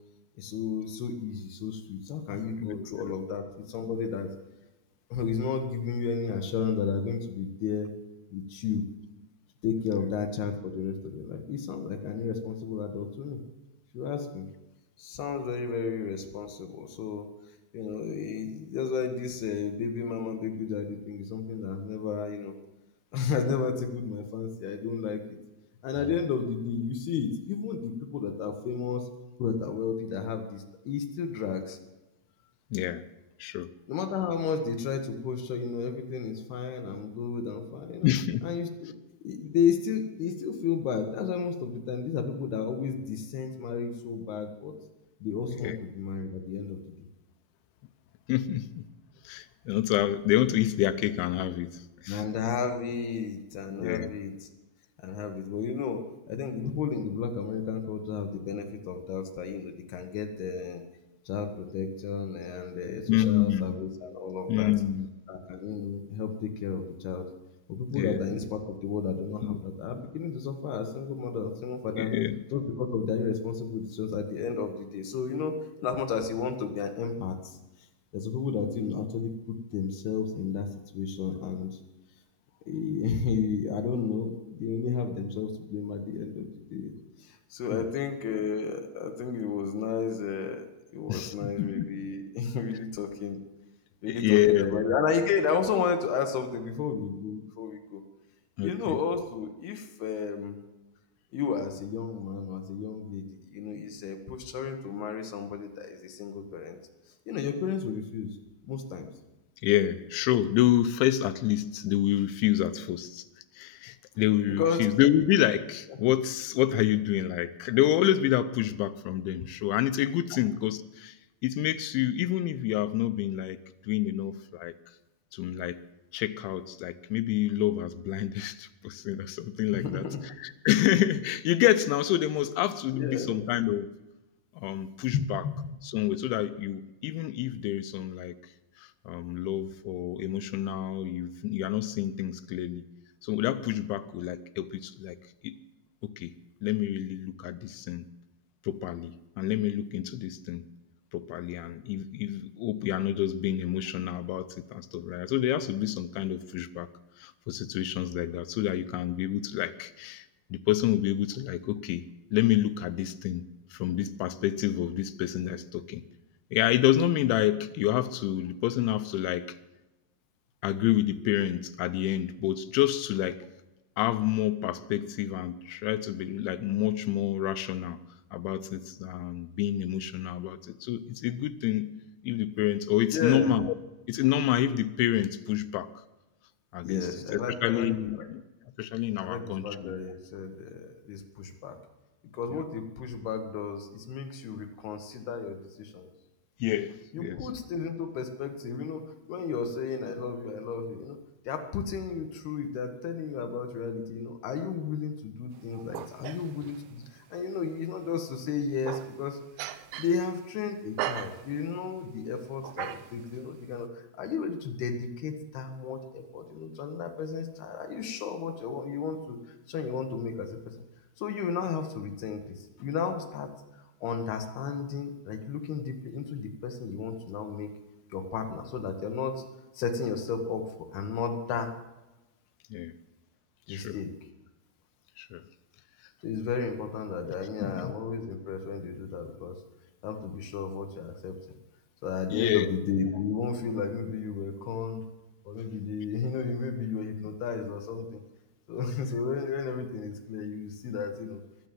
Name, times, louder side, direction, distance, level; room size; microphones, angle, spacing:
voice 1, 0.4-4.3 5.1-7.9 8.3-8.8 9.6-13.4 13.9-14.5 15.0-17.3 17.7-22.6 23.1-25.4 25.8-29.1 29.4-31.8 33.9-38.1 38.4-38.9 39.2-44.7 45.2-47.0 52.1-54.5 55.0-60.8 61.3-64.7 65.3-67.3 67.7-72.1 72.5-77.6 78.1-81.8 82.7-86.9 87.2-90.7 90.9-93.4 94.0-98.0 98.6-100.6 101.3-106.8 107.3-108.3 108.7-109.1 114.6-114.9 115.9-116.0 129.7-130.2 132.9-133.4 135.1-135.7 183.1-183.5 186.8-188.3 189.2-191.8 192.3-196.1 197.1-201.2 201.5-209.4 210.0-219.4 219.7-220.8 221.2-227.7 228.1-229.4 229.7-231.7 233.7-234.1 236.2-239.6 240.0-241.4 242.0-245.0 245.5-248.2 248.7-251.4, left 6 dB, 70° left, 3.2 m, -33 dB
voice 2, 2.3-3.1 32.7-33.0 33.4-33.7 38.0-38.5 45.5-45.8 48.3-48.9 49.3-52.2 53.8-54.1 63.1-63.8 64.5-65.1 67.9-68.2 69.4-69.6 72.0-72.4 87.7-87.9 91.1-91.9 94.1-94.8 98.6-99.0 109.6-113.3 113.6-121.1 121.4-123.6 123.8-124.7 125.3-125.8 126.1-133.9 134.6-135.4 135.8-138.4 139.1-142.8 143.2-145.2 145.4-145.6 146.0-146.3 146.6-148.0 148.7-150.7 151.1-156.9 157.2-160.3 160.5-162.0 162.3-163.4 163.7-166.0 166.5-169.6 170.6-173.4 174.0-178.0 178.3-181.9 182.2-183.7 184.1-185.9 186.7-188.4 188.8-190.0 192.5-192.6 196.6-197.5 232.7-232.9 233.7-234.0 235.2-235.4 237.6-237.9 242.3-242.7, left 13 dB, 90° left, 3.0 m, -28 dB
sound 1, 205.5-207.1 207.4-207.5 208.0-208.1 208.6-209.3 209.6-210.5 211.0-212.0 212.6-213.4, right 11 dB, 75° right, 2.5 m, -38 dB
22.0 x 7.3 x 7.7 m
omnidirectional pair, 5.1 m